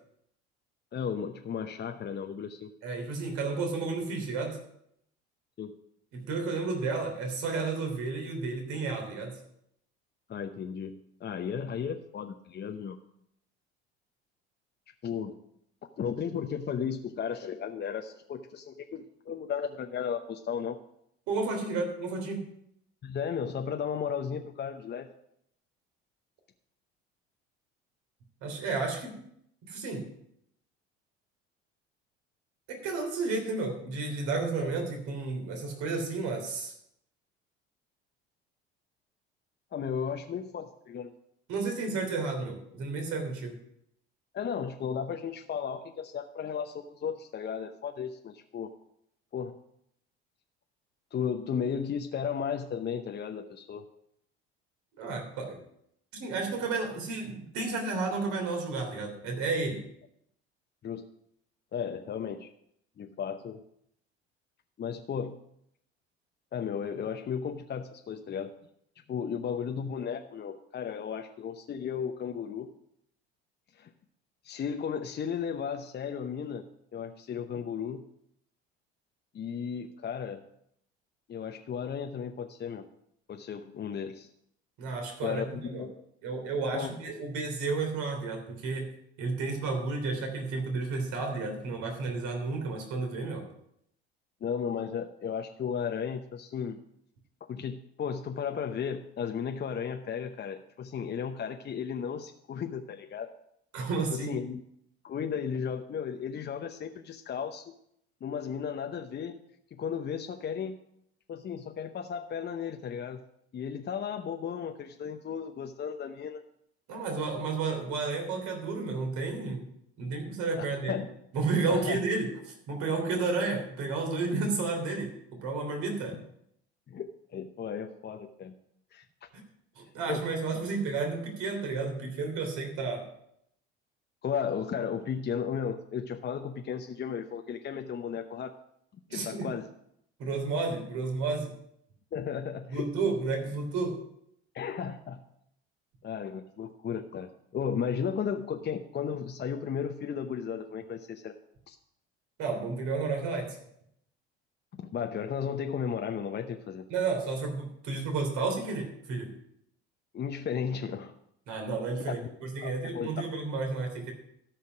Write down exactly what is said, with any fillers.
É, uma- tipo uma chácara, né? Um bagulho assim. É, e, tipo assim, cada um postou um bagulho no feed, tá ligado? Sim. E pelo que eu lembro dela, é só ela das ovelhas e o dele tem ela, tá ligado? Ah, entendi. Ah, aí é, aí é foda, tá ligado, meu? Tipo, não tem por que fazer isso com o cara, tá ligado? Né? Era, assim, pô, tipo assim, o que que eu vou mudar na vida dela, ela postar ou não? Pô, uma fotinha, tá ligado? Uma fotinha. Mas é, meu, só pra dar uma moralzinha pro cara de leve. Acho, é, acho que, tipo assim, é que cada um desse jeito, né, meu? De lidar com os momentos e com essas coisas assim, mas. Ah, meu, eu acho meio foda, tá ligado? Não sei se tem certo ou errado, meu. Sendo bem sério contigo. É, não, tipo, não dá pra gente falar o que que é certo pra relação dos outros, tá ligado? É foda isso, mas, tipo, pô, tu, tu meio que espera mais também, tá ligado, da pessoa. Ah, é, pá, assim, acho que não cabe. Se tem certo ou errado, não cabe a nós julgar, tá ligado? É, é ele. Justo. É, realmente, de fato. Mas, pô, é, meu, eu, eu acho meio complicado essas coisas, tá ligado? Tipo, e o bagulho do boneco, meu, cara, eu acho que não seria o canguru. Se ele, come- se ele levar a sério a mina, eu acho que seria o canguru. E, cara, eu acho que o aranha também pode ser, meu. Pode ser um deles. Não, acho que o Aranha, Aranha. Eu, eu, eu acho que o Bezerro vai pro tá ligado? Porque ele tem esse bagulho de achar que ele tem poder especial, tá ligado? Que não vai finalizar nunca, mas quando vem, meu. não, não, mas é- eu acho que o aranha, tipo assim. Porque, pô, se tu parar pra ver, as minas que o aranha pega, cara, tipo assim, ele é um cara que ele não se cuida, tá ligado? Como Tipo assim, assim? ele cuida, ele joga, meu, ele joga sempre descalço, numas minas nada a ver, que quando vê só querem, tipo assim, só querem passar a perna nele, tá ligado? E ele tá lá, bobão, acreditando em tudo, gostando da mina. Não, mas, o, mas o, o Aranha falou que é duro, meu. Não tem. Não tem como sair perto dele. Vamos pegar o quê dele? Vamos pegar o quê do Aranha? Pegar os dois milhões de salário dele? Comprar uma marmita? É, pô, aí é foda, cara. Ah, acho mais fácil assim, pegar ele do pequeno, tá ligado? O pequeno que eu sei que tá. Claro, o cara, o pequeno, ô, meu, eu tinha falado com o pequeno esse dia, meu, ele falou que ele quer meter um boneco rápido, que tá quase. Por osmose, por osmose. Bluetooth, boneco Bluetooth. Ai, meu, que loucura, cara. Ô, imagina quando, quem, quando sair o primeiro filho da gurizada, como é que vai ser? Será? Não, vamos pegar o Norte Lights. Bah, pior que nós vamos ter que comemorar, meu, não vai ter o que fazer. Não, não, só se for tu diz proposital ou sem querer, filho. Indiferente, meu. Ah, não, não é diferente. Por sem querer, não tem problema com o Norte Lights sem querer.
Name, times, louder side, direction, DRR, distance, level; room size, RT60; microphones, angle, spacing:
voice 1, 0.9-2.7 5.6-5.7 10.3-13.0 15.0-15.3 16.0-20.8 23.0-25.1 34.6-34.7 39.7-41.1 44.3-48.7 49.3-49.6 51.1-53.9 60.8-61.1 61.7-62.5 63.0-63.6 64.8-65.4 66.5-68.5 69.1-72.7 73.7-73.9 74.4-76.6 76.9-78.0 79.3-80.4 81.3-82.8 83.3-84.3 85.2-86.0 86.7-86.9 94.4-96.8 97.5-103.3 104.1-104.6 105.0-107.7 108.2-109.4 109.7-110.8 111.3-113.2 113.5-116.4 120.6-121.1 121.7-122.0 126.1-126.2 126.9-128.6 128.9-129.0 130.1-130.2 130.5-130.6 134.2-138.5 139.1-139.7 142.1-142.9 144.5-145.2 146.0-151.3 151.7-151.8 154.7-156.9 160.1-161.1 162.0-162.1 162.6-163.3, left 7 dB, 30° left, 5 dB, 0.8 m, -34 dB
voice 2, 2.8-4.6 6.1-9.4 21.3-22.4 28.4-29.2 29.6-30.0 32.7-36.7 41.5-43.5 55.0-55.6 56.1-59.8 84.8-85.8 86.2-88.9 89.2-93.4 103.7-104.3 116.9-119.6 120.0-121.0 121.3-122.3 122.7-126.2 129.8-133.0 139.1-139.5 140.2-141.5 142.7-144.0 152.4-153.6 156.9-159.3 161.5-164.1, right 4 dB, 60° right, 3 dB, 3.3 m, -32 dB
13.0 x 5.7 x 6.2 m, 0.73 s
hypercardioid pair, 65°, 32 cm